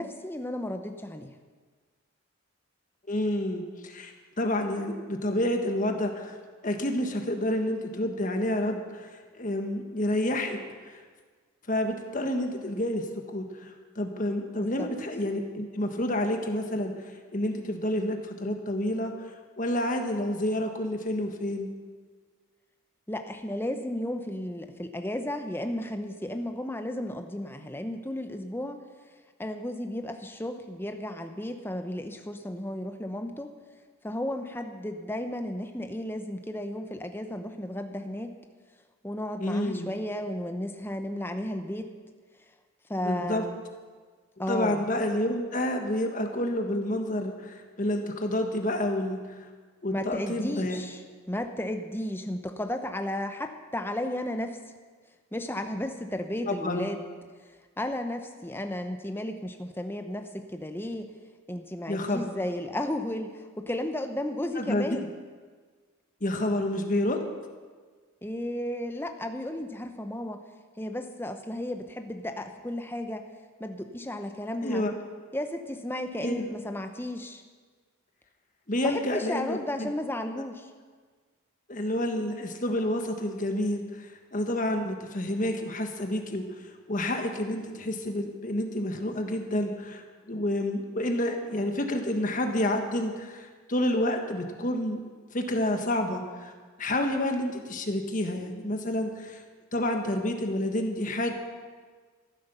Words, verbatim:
نفسي إن أنا ما ردّيتش عليها. إمم. طبعًا يعني بطبيعة الوضع أكيد مش هتقدري إن أنتِ تردّي عليها رَد آمم يريّحِك، فبتضطري إن أنتِ تلجئي للسكوت. طب آمم، طب ليه ما بالضبط. بتح يعني أنتِ مفروض عليكِ مثلًا إن أنتِ تفضلي هناك فترات طويلة والّا عادي لو زيارة كل فين وفين؟ لأ، إحنا لازم يوم في ال في الأجازة يا إمّا خميس يا إمّا جمعة لازم نقضّيه معاها، لإن طول الأسبوع أنا جوزي بيبقى في الشغل، بيرجع على البيت فما بيلاقيش فرصة إن هو يروح لمامته، فهو محدد دايمًا إن إحنا إيه، لازم كده يوم في الأجازة نروح نتغدى هناك، ونقعد معاها إمم. شوية ونونسها، نملى عليها البيت. ف بالضبط. طبعًا آه. بقى اليوم ده بيبقى كُلّه بالمنظر بالانتقادات دي بقى وال ما والتقطيم ده يعني. تعدّيش، ما تعدّيش انتقادات على حتى عليّا أنا نَفْسي، مش على بس تربية طبعًا. الولاد، على نَفْسي أنا، أنتِ مالِك مش مهتمية بنَفْسِك كده ليه، أنتِ ما يا عدتيش خبر! زي الأول، والكلام ده قدّام جوزي كمان. يا خبر ومش بيرُد؟ آآ لأ، بيقول لي: "أنتِ عارفة ماما هي بس أصل هي بتحب تدقّق في كل حاجة، ما تدُقّيش على كلامها." أيوه. يا ستّي اسمعي كإنِّك ما أيوه. سمعتيش. ما بيلجأ باحبش لإنه أرُد عشان ما أزعّلهوش. اللي هو الأسلوب الوسطي الجميل. أنا طبعًا متفهّماكِ وحاسة بيكِ و وحقِّك إن أنتِ تحسّي بال بإن أنتِ مخنوقة جدًا، وآمم وإن يعني فكرة إن حد يعدِّل طول الوقت بتكون فكرة صعبة. حاولي بقى إن أنتِ تشركيها، يعني مثلًا طبعًا تربية الولدين دي حاجة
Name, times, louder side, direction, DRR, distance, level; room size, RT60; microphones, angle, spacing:
voice 1, 0.0-1.3 14.6-14.9 23.1-28.8 29.4-33.5 34.0-38.3 39.0-41.9 42.9-43.6 44.4-44.9 49.9-51.0 51.3-54.6 55.3-57.0 57.8-61.1 61.5-65.1 68.2-70.4 70.8-73.2 73.6-74.9 75.3-77.4 78.8-80.7, left 1 dB, 10° left, 6 dB, 0.8 m, -34 dB
voice 2, 3.1-6.4 6.6-10.6 10.8-11.0 11.7-13.1 13.3-21.7 39.4-39.9 43.0-43.4 44.5-49.2 49.8-50.8 56.5-56.9 61.9-62.2 64.5-65.0 66.2-67.2 74.6-74.9 76.2-76.5 78.7-79.9 81.7-95.0 95.3-96.5 96.8-99.4 99.7-101.3, left 1 dB, 35° left, 5 dB, 1.4 m, -29 dB
14.0 x 11.0 x 6.9 m, 1.5 s
head